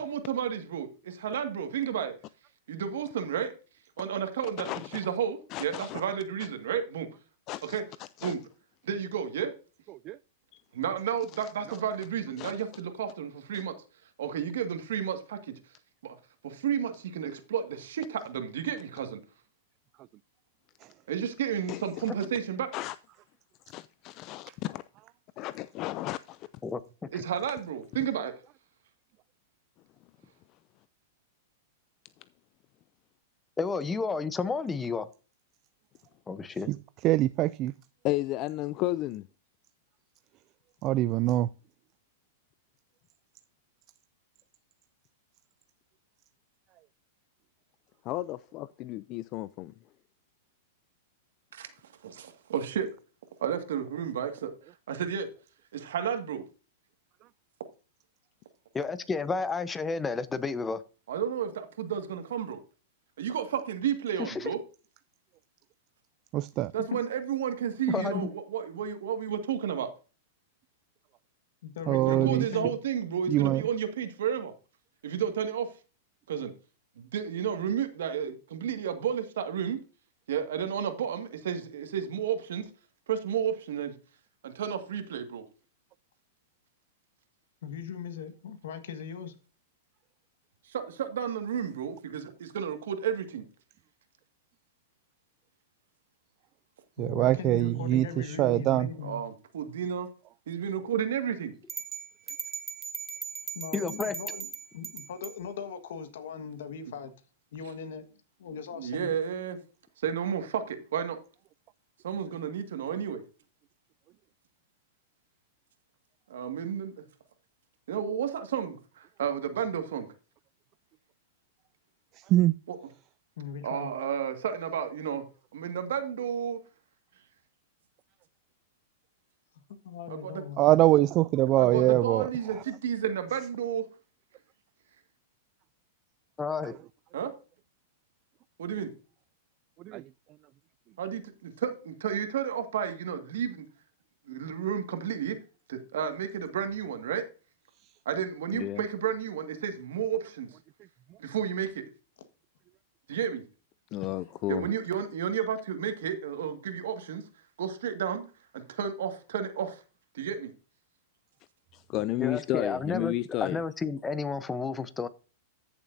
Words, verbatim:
more marriage, bro. It's halal, bro. Think about it. You divorce them, right? On, on account that she's a hoe. Yeah, that's a valid reason, right? Boom. Okay? Boom. There you go, yeah? Go, yeah? Now, now that, that's a valid reason. Now you have to look after them for three months. Okay, you give them three months package. But for three months, you can exploit the shit out of them. Do you get me, cousin? Cousin. And you're just getting some compensation back. It's halal, bro. Think about it. Hey, what, you are? You Somali, you are? Oh, shit. He's clearly Paki. Hey, is it Annan's cousin? I don't even know. How the fuck did we meet someone from? Oh shit, I left the room by accident. I said, yeah, it's halal, bro. Yo, let's get invite Aisha here now, let's debate with her. I don't know if that pudda's gonna come, bro. You got fucking replay on, bro. What's that? That's when everyone can see, you know, what, what, what, what we were talking about. The oh, there's the whole thing, bro. It's gonna might... be on your page forever. If you don't turn it off, cousin. You know, remove that, uh, completely abolish that room, yeah, and then on the bottom it says it says more options. Press more options and, and turn off replay, bro. Whose room is it? Why is it yours? Shut shut down the room, bro, because it's gonna record everything. Yeah, why okay, you need to shut it down. Oh, poor Dina, he's been recording everything. No, He's a friend. Not, not, not the other calls, the one that we've had. You want in it? We'll just ask yeah, yeah. Say no more, fuck it. Why not? Someone's gonna need to know anyway. I mean, you know, what's that song? Uh, the Bando song. what? Uh, uh, something about, you know, I'm in the Bando. I know what he's talking about, yeah, but... These and titties in the bando. Right. Huh? What do you mean? What do you mean? How do you, turn, you turn it off by, you know, leaving the room completely, to, uh, making a brand new one, right? And then when you yeah. make a brand new one, it says more options before you make it. Do you get me? Oh, cool. Yeah, when you, you're, you're only about to make it, it'll give you options, go straight down, and turn off, turn it off. Do you get me? Go on, let me yeah, restart. Yeah, I've, never, I've never seen anyone from Wolfenstein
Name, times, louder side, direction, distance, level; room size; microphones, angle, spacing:
voice 1, 0.0-2.1 2.7-3.5 4.0-7.1 7.6-7.8 8.2-8.4 8.9-9.5 10.7-13.7 14.2-15.5 16.0-16.1 16.4-19.2 21.1-22.7 27.1-28.3 51.5-51.7 52.0-52.9 53.4-54.5 54.9-55.3 55.7-56.4 61.1-62.6 63.2-64.6 66.7-69.9 72.0-74.5 75.0-75.7 76.3-76.5 77.1-79.8 80.3-82.6 83.1-83.9 84.4-85.4 90.7-93.4 99.0-100.1 100.5-101.5 108.7-109.6 110.0-111.2 112.0-113.2 116.3-117.0 117.9-120.1 122.7-122.8 123.6-125.2 125.5-126.6 130.1-130.4 131.6-133.8 137.1-137.3 138.6-138.9 141.0-143.6 144.3-145.4 145.7-147.2 148.0-150.5 151.2-151.8 153.1-153.4 154.5-157.2 157.6-159.8 160.1-160.5, right 8 dB, 80° right, 1.9 m, -32 dB
voice 2, 4.6-5.0 5.5-6.0 7.5-8.3 12.4-12.5 13.5-13.6 21.7-21.8 22.7-23.0 23.7-24.8 25.4-26.5 38.0-39.3 48.0-49.7 148.5-148.8 153.9-154.7 161.7-163.6, left 16 dB, 35° left, 0.4 m, -33 dB
voice 3, 33.6-35.1 36.3-36.7 58.7-60.8 64.2-64.4 67.9-68.3 103.7-104.1 136.4-136.7 162.2-163.1 163.4-165.1, left 4 dB, 15° left, 0.8 m, -31 dB
voice 4, 37.0-37.7 40.8-41.5 66.3-66.7 71.9-72.4 73.3-73.6 97.0-98.9 122.3-122.5 130.6-132.3 139.8-140.0, right 15 dB, 35° right, 0.3 m, -23 dB
voice 5, 68.0-68.3 71.6-72.7 87.6-89.4 97.0-99.2 103.5-104.5 104.7-107.1 107.5-108.0 108.4-109.2 123.4-123.9 129.7-130.6 131.7-131.8, left 7 dB, 75° left, 1.5 m, -39 dB
sound 1, 101.7-105.4, right 6 dB, 15° right, 1.0 m, -38 dB
14.0 x 7.1 x 2.7 m
hypercardioid pair, 140°, 0 cm